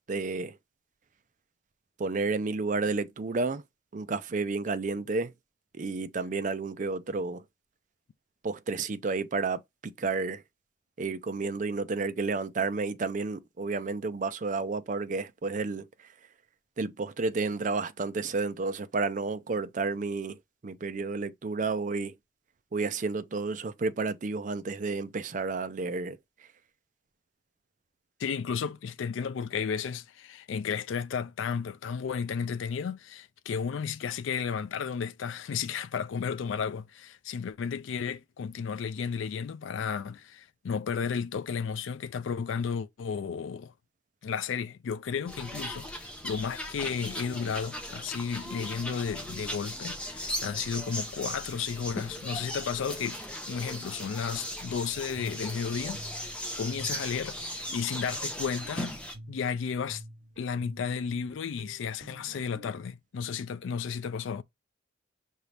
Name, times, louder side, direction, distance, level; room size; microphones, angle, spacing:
voice 1, 0.1-0.6 2.0-3.6 3.9-5.3 5.7-7.4 8.4-10.4 11.0-15.9 16.8-20.4 20.6-22.1 22.7-26.2, right 4 dB, 40° right, 0.4 m, -31 dB
voice 2, 28.2-43.7 44.2-53.2 53.5-59.0 59.3-60.0 60.4-64.4, left 6 dB, 75° left, 0.4 m, -33 dB
sound 1, 45.3-59.1, equal, 5° left, 0.7 m, -38 dB
Guitar, 55.1-62.9, right 1 dB, 75° right, 0.9 m, -50 dB
5.8 x 2.7 x 3.3 m
head